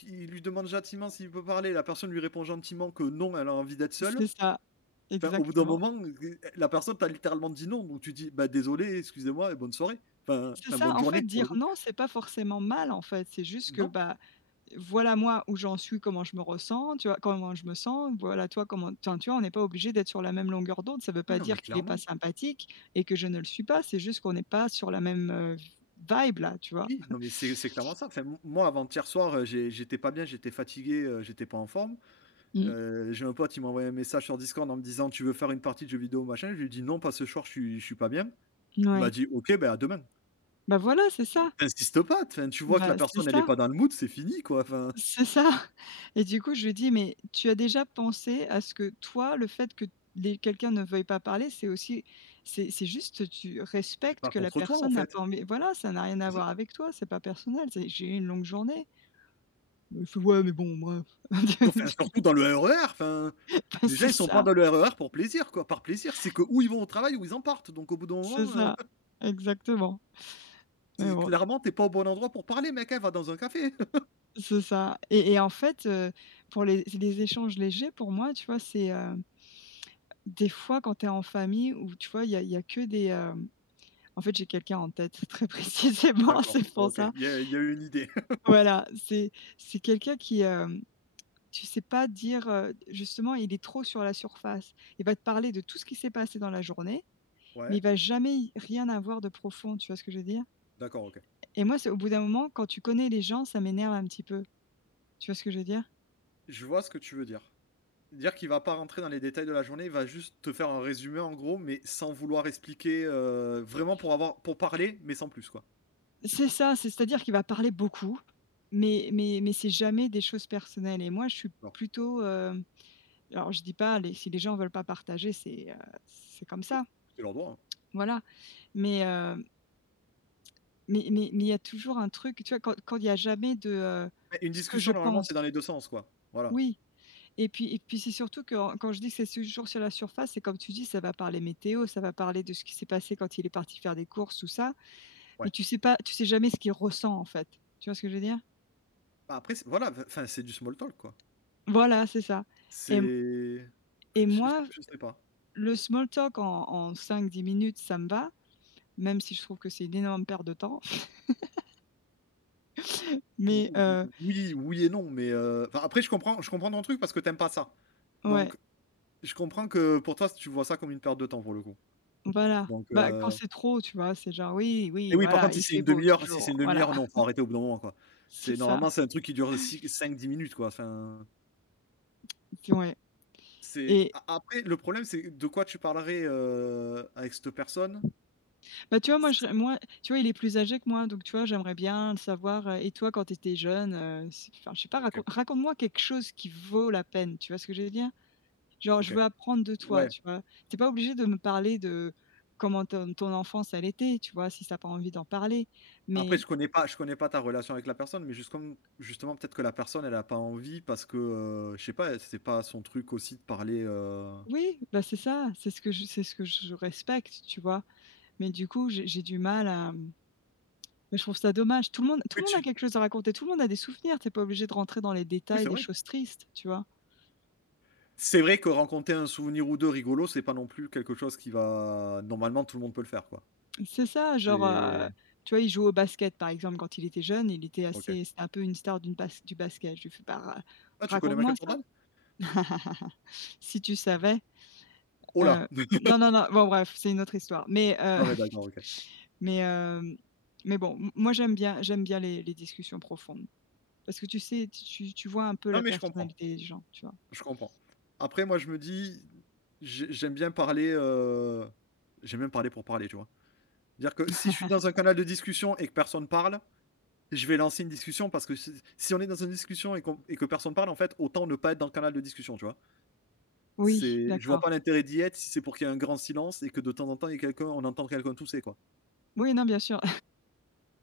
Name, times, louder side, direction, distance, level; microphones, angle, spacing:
voice 1, 0.0-4.2 5.2-10.0 10.3-11.5 13.7-13.9 21.3-22.0 26.9-32.0 32.6-38.3 38.9-40.1 41.6-44.9 54.2-55.1 56.3-56.4 61.8-63.3 63.9-68.7 71.0-74.0 86.3-86.4 86.8-88.4 97.6-97.8 100.8-101.1 106.5-107.4 108.1-115.5 127.2-127.6 134.3-136.0 136.3-136.6 145.4-145.5 149.3-151.1 152.8-153.7 155.0-155.2 163.5-163.8 164.2-167.7 168.2-168.5 169.2-171.7 172.7-173.3 175.1-177.9 178.4-181.3 183.7-184.0 184.3-188.0 199.9-200.1 206.2-214.5 222.4-222.6 225.5-225.8 228.2-233.2 234.5-235.1 237.9-238.2 241.0-241.8 242.4-242.5 245.3-246.0 248.2-248.7 255.7-256.3 257.3-257.7 258.2-259.4 259.8-261.7 262.2-263.3 264.0-266.6 267.3-272.7 274.0-278.6, left 3 dB, 50° left, 1.9 m, -30 dB
voice 2, 4.0-4.6 5.1-5.7 10.6-14.3 14.7-25.7 26.0-26.9 27.2-27.9 32.5-32.7 38.7-39.1 40.7-41.5 42.7-43.5 45.0-49.9 50.2-58.8 59.9-61.0 61.3-61.9 63.5-64.5 66.1-66.3 68.2-68.8 69.2-70.6 71.0-71.3 74.4-79.9 80.3-83.5 83.8-83.9 84.2-87.5 88.5-90.8 91.5-97.0 97.4-100.4 101.5-104.5 105.2-105.9 116.2-118.2 118.7-123.0 123.3-126.9 127.9-129.4 130.9-134.1 134.5-135.3 136.5-136.7 137.0-147.4 147.8-148.4 151.7-152.4 152.9-153.1 154.1-154.7 155.5-158.3 158.6-161.5 162.8-164.4 168.2-168.5 172.2-177.0 178.3-178.8 179.5-179.8 182.6-182.9 183.4-184.1 188.6-198.1 198.8-202.1 202.6-206.4 214.5-220.1 221.1-226.8 233.8-235.1 235.5-241.8 242.4-245.0 245.4-245.7 246.0-248.5 248.8-250.2 250.6-253.5 254.1-257.1 264.3-264.7 273.8-274.6 279.4-280.2, left 5 dB, 65° left, 0.6 m, -30 dB
head